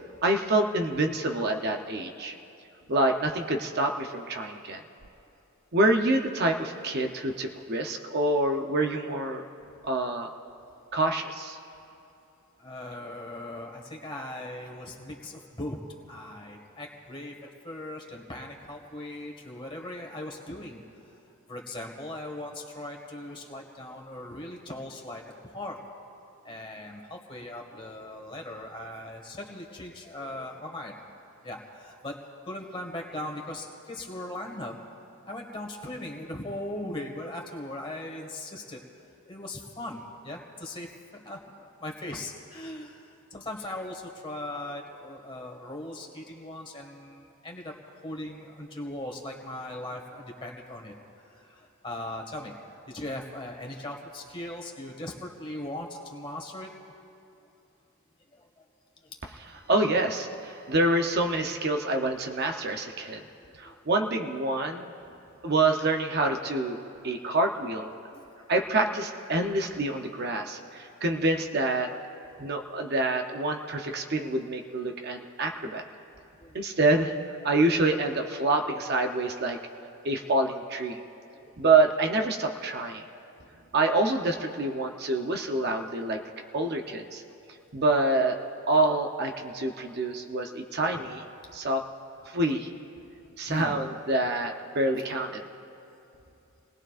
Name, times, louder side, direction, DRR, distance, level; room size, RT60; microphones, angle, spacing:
voice 1, 0.2-2.3 2.9-4.8 5.7-9.4 9.8-10.3 10.9-11.6 59.7-63.2 63.6-64.9 65.4-66.8 67.0-67.9 68.5-71.9 72.4-75.8 76.5-77.1 77.4-79.6 80.0-81.0 81.6-83.0 83.7-86.2 86.5-87.2 87.7-88.4 88.7-91.2 91.5-91.8 92.3-92.7 93.4-95.4, right 2 dB, 45° right, 3 dB, 0.7 m, -26 dB
voice 2, 12.6-15.8 16.1-17.3 17.6-25.2 25.5-25.8 26.4-31.0 31.4-32.2 32.4-34.7 35.2-38.8 39.3-40.9 41.2-47.7 48.0-50.9 51.2-56.9 58.3-58.6 59.0-59.1 63.3-63.7 68.1-68.5 70.9-71.0 76.4-76.5 77.4-77.5 81.4-81.6 90.9-91.0 91.8-91.9 93.5-93.8, left 1 dB, 25° left, 1 dB, 1.8 m, -39 dB
28.5 x 19.5 x 2.5 m, 2.8 s
head